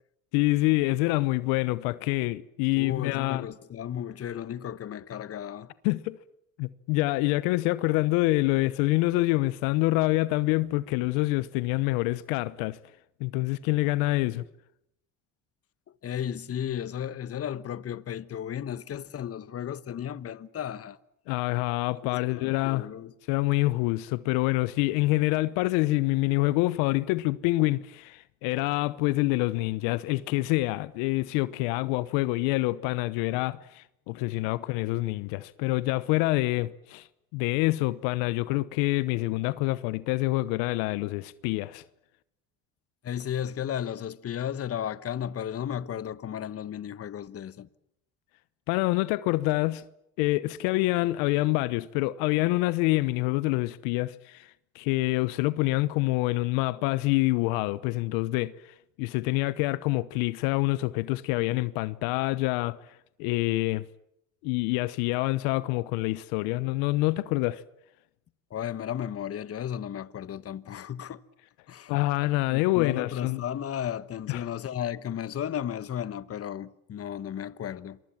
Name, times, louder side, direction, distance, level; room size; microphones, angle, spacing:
voice 1, 0.3-3.5 5.8-6.2 6.6-12.8 13.2-14.4 21.3-22.9 23.3-37.1 37.3-41.8 48.7-49.8 50.2-54.5 54.7-62.8 63.2-63.9 64.4-67.6 71.9-73.4 74.3-74.5, left 20 dB, 80° left, 1.0 m, -26 dB
voice 2, 2.7-5.7 16.0-21.0 22.1-23.1 34.4-34.5 43.0-47.7 68.5-71.2 71.7-71.9 72.5-78.0, left 9 dB, 40° left, 1.3 m, -34 dB
27.5 x 23.5 x 7.4 m
supercardioid pair, 80°, 35 cm